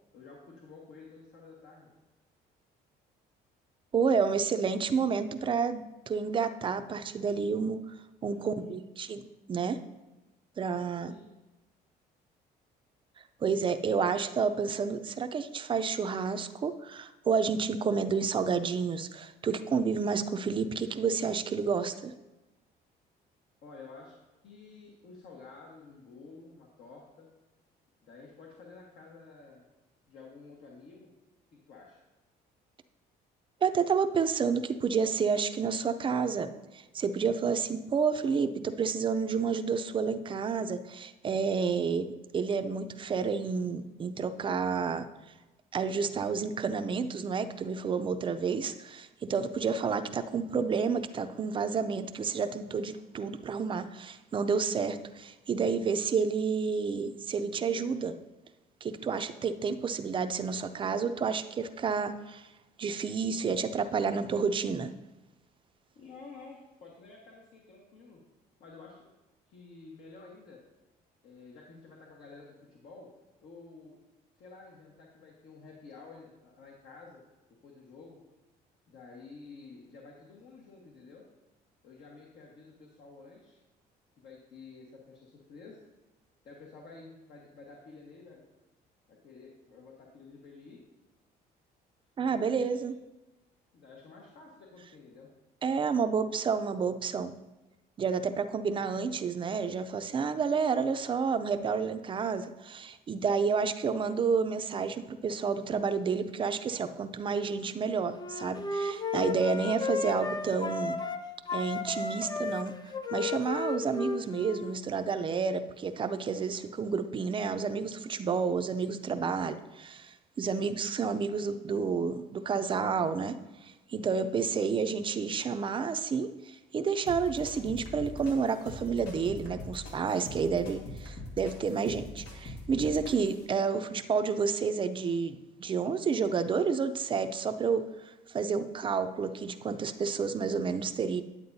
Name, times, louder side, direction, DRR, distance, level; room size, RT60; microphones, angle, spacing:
voice 1, 0.1-1.9 8.3-8.7 11.0-11.3 23.6-27.3 28.0-29.6 30.1-31.1 31.5-32.0 65.9-68.2 68.6-69.1 69.5-70.6 71.2-73.1 73.4-74.0 74.4-77.2 77.6-78.2 78.9-81.3 81.8-83.6 84.2-85.8 86.4-88.4 89.1-90.8 92.2-92.8 93.7-95.3, left 4 dB, 70° left, -2 dB, 1.4 m, -51 dB
voice 2, 3.9-7.9 8.2-9.8 10.6-11.1 13.4-22.1 33.6-42.1 42.3-45.1 45.7-58.2 58.8-62.5 62.8-64.9 92.2-92.9 95.6-97.3 98.0-111.0 111.5-112.7 113.1-141.2, right 5 dB, 30° right, 10 dB, 0.5 m, -30 dB
Wind instrument woodwind instrument, 108.2-111.2 111.5-114.8, left 4 dB, 25° left, 0.5 m, -34 dB
sound 1, 127.1-133.4, left 2 dB, 90° left, 1.7 m, -43 dB
9.5 x 8.4 x 2.7 m, 1.1 s
cardioid pair, 110°, 17 cm